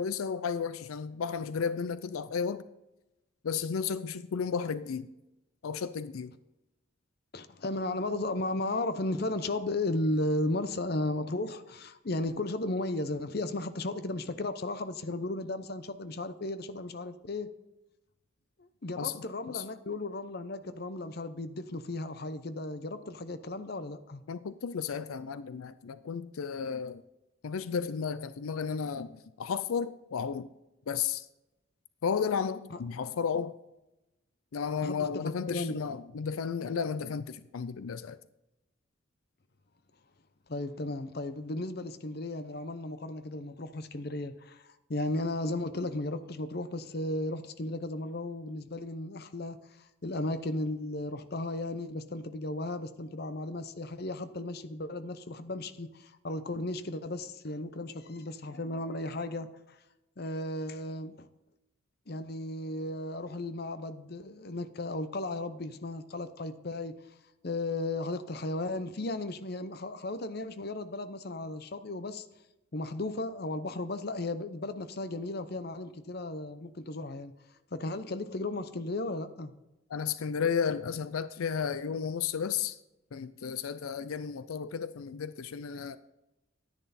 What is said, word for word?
كويسه وحي وحش عشان البحر مش قريب منك تطلع في اي وقت، بس في نفس الوقت بتشوف كل يوم بحر جديد او شط جديد. انا على ما ما ما اعرف ان فعلا شاطئ المرسى آه، مطروح يعني كل شاطئ مميز. انا في اسماء حتى شاطئ كده مش فاكرها بصراحه، بس كانوا بيقولوا ان ده مثلا شاطئ مش عارف ايه، ده شاطئ مش عارف ايه. جربت حصل الرمله حصل. هناك؟ بيقولوا الرمله هناك الرمله مش عارف بيدفنوا فيها او حاجه كده. جربت الحاجه الكلام ده ولا لا؟ انا كنت طفل ساعتها يا معلم، يعني انا كنت آه، ما كانش ده في دماغي، كان في دماغي ان انا احفر واعوم بس. فهو ده اللي عملته، بحفر واعوم. لا ما ما محدش ما دفن دفنتش، الكلام ده. ما ما دفن لا ما دفنتش الحمد لله ساعتها. طيب تمام. طيب بالنسبه لاسكندريه، يعني لو عملنا مقارنه كده بين مطروح واسكندريه، يعني انا زي ما قلت لك ما جربتش مطروح، بس آه، رحت اسكندريه كذا مره، وبالنسبه لي من احلى الاماكن اللي رحتها. يعني بستمتع بجوها، بستمتع بمعالمها السياحيه، حتى المشي في البلد نفسه بحب امشي على الكورنيش كده، بس يعني ممكن امشي على الكورنيش بس حرفيا ما بعمل اي حاجه. آه، يعني اروح المعبد هناك او القلعه، يا ربي اسمها قلعه قايتباي. آه، حديقه الحيوان في، يعني مش هي حلاوتها ان هي مش مجرد بلد مثلا على الشاطئ وبس ومحذوفه او على البحر وبس، لا هي البلد نفسها جميله وفيها معالم كتيره ممكن تزورها يعني. فهل كان ليك تجربه مع اسكندريه ولا لا؟ انا اسكندريه للاسف قعدت فيها يوم ونص بس، كنت ساعتها جاي من المطار وكده فما قدرتش ان انا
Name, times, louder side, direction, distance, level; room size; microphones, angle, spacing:
voice 1, 0.0-2.6 3.4-5.1 5.6-6.3 19.0-19.6 24.3-27.0 27.4-30.5 30.9-31.3 32.0-33.5 34.5-38.2 79.9-82.8 83.1-86.0, left 6 dB, 90° left, 0.5 m, -33 dB
voice 2, 7.3-17.5 18.6-24.2 32.7-32.8 34.8-35.7 40.5-59.8 60.2-61.3 62.1-66.9 67.4-72.3 72.7-77.3 77.7-79.5, left 2 dB, 50° left, 0.7 m, -35 dB
11.0 x 10.0 x 4.2 m
head